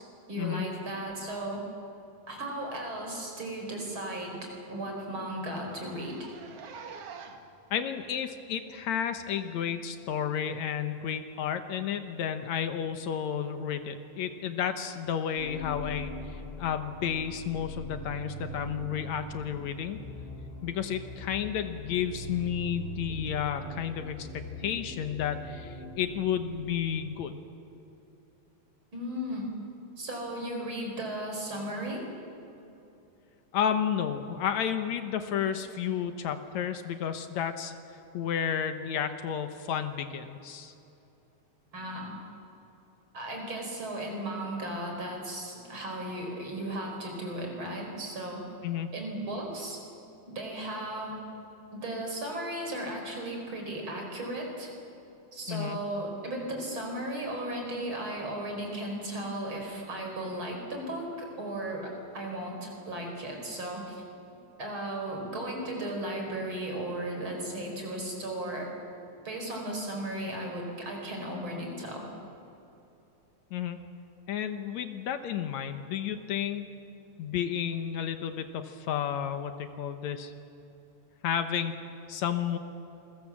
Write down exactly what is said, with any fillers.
You like Mm-hmm. that? So, how else do you decide what manga to read? I mean, if it has a great story and great art in it, then I also read it. It, it that's the way how I uh, base most of the times that I'm re- actually reading, because it kind of gives me the uh, kind of expectation that it would be good. Mm. So, you read the summary? Um, no, I, I read the first few chapters because that's where the actual fun begins. Ah, I guess so. In manga, that's how you you have to do it, right? So, Mm-hmm. in books, they have the summaries are actually pretty accurate. Mm-hmm. So with the summary already, I already can tell if I will like the book or I won't like it. So uh, going to the library or let's say to a store, based on the summary, I would I can already tell. Mm-hmm. And with that in mind, do you think being a little bit of uh, what they call this, having some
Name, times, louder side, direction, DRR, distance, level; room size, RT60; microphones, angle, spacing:
voice 1, 0.3-1.6 2.3-6.3 28.9-29.5 30.0-32.0 41.7-42.2 43.1-48.4 48.9-49.8 50.3-51.2 51.7-54.7 55.3-64.0 64.6-68.7 69.2-72.1, right 1 dB, 40° right, 1 dB, 5.4 m, -36 dB
Zipper (clothing), 2.9-3.1 3.5-3.6 4.0-4.1 4.4-4.5 4.8-4.9 5.6-7.6 8.3-8.4 9.4-9.5, right 6 dB, 60° right, 2.5 m, -46 dB
voice 2, 7.7-20.0 20.6-27.4 33.5-37.8 38.1-40.7 48.6-48.9 55.5-55.8 73.5-73.8 74.3-76.7 77.2-80.3 81.2-81.7 82.1-82.6, left 8 dB, 75° left, 8 dB, 2.3 m, -32 dB
sound 1, 15.4-27.2, right 1 dB, 35° left, 4.1 m, -42 dB
28.0 x 22.0 x 7.5 m, 2.8 s
omnidirectional pair, 3.4 m